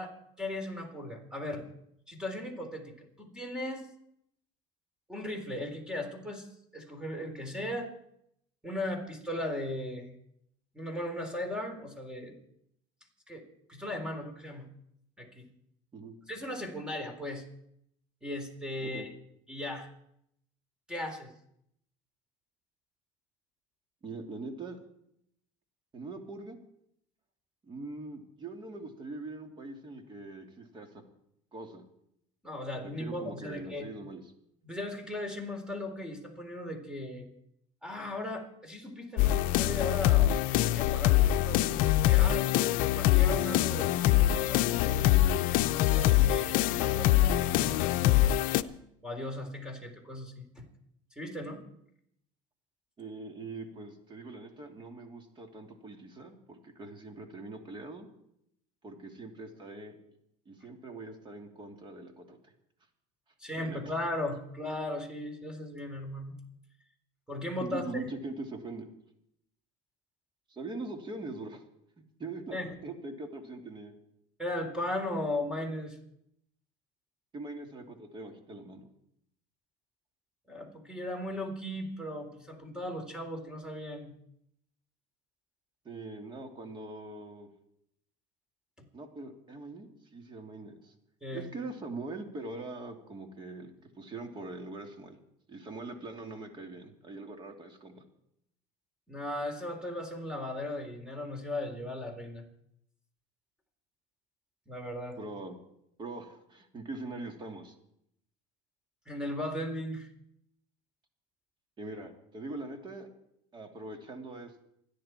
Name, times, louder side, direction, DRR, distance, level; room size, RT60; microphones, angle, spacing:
voice 1, 0.0-1.6 2.1-3.9 5.1-6.5 6.7-7.9 8.6-10.1 10.7-12.4 13.3-14.7 15.2-15.5 16.3-17.4 18.2-19.1 19.5-19.9 20.9-21.3 32.4-33.9 34.6-37.3 37.8-42.5 42.8-48.4 49.0-50.7 51.1-51.6 63.4-66.3 67.3-68.1 72.5-72.8 74.4-76.0 80.5-84.1 88.8-88.9 91.2-91.5 99.1-102.4 104.7-105.2 109.1-110.1, left 1 dB, 5° right, 5 dB, 3.9 m, -37 dB
voice 2, 24.0-24.8 25.9-26.6 27.6-31.0 31.5-31.8 32.8-34.2 53.0-58.1 58.8-60.0 60.5-62.4 63.6-63.8 67.6-68.9 70.5-71.6 72.2-74.0 77.3-78.8 85.8-87.5 88.9-90.9 91.3-93.7 94.0-95.2 95.5-98.0 105.2-105.5 106.0-107.7 111.8-113.1 113.5-114.6, right 2 dB, 30° right, 4 dB, 3.0 m, -42 dB
sound 1, 39.2-48.6, left 14 dB, 65° left, 0.6 m, -24 dB
28.0 x 10.0 x 4.5 m, 0.73 s
supercardioid pair, 100°, 16 cm